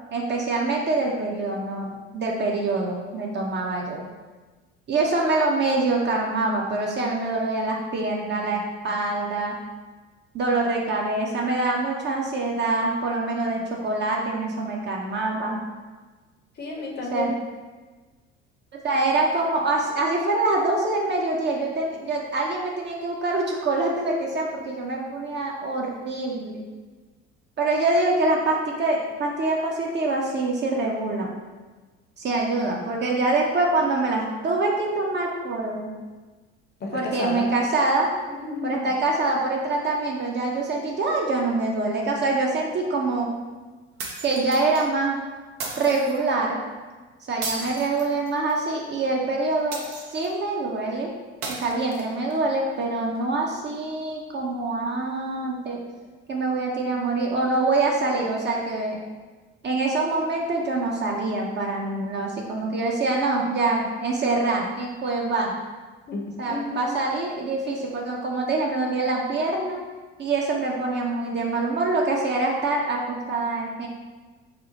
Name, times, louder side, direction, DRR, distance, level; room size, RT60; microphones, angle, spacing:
voice 1, 0.1-4.0 4.9-9.6 10.3-15.6 17.1-17.3 18.8-26.6 27.6-31.3 32.2-35.9 36.9-38.1 38.6-43.3 44.2-45.2 45.8-46.6 47.3-51.1 51.5-55.8 56.3-59.0 59.6-65.5 66.4-69.8 70.2-73.9, right 2 dB, 30° right, -1 dB, 0.5 m, -25 dB
voice 2, 16.6-17.3 36.8-37.4 38.3-38.8 66.1-66.7, left 3 dB, 30° left, 0 dB, 0.6 m, -31 dB
sound 1, 44.0-44.8 45.6-46.2 47.4-48.6 49.7-50.4 51.4-52.4, right 3 dB, 75° right, 0.6 m, -35 dB
2.9 x 2.0 x 3.9 m, 1.3 s
hypercardioid pair, 65°, 35 cm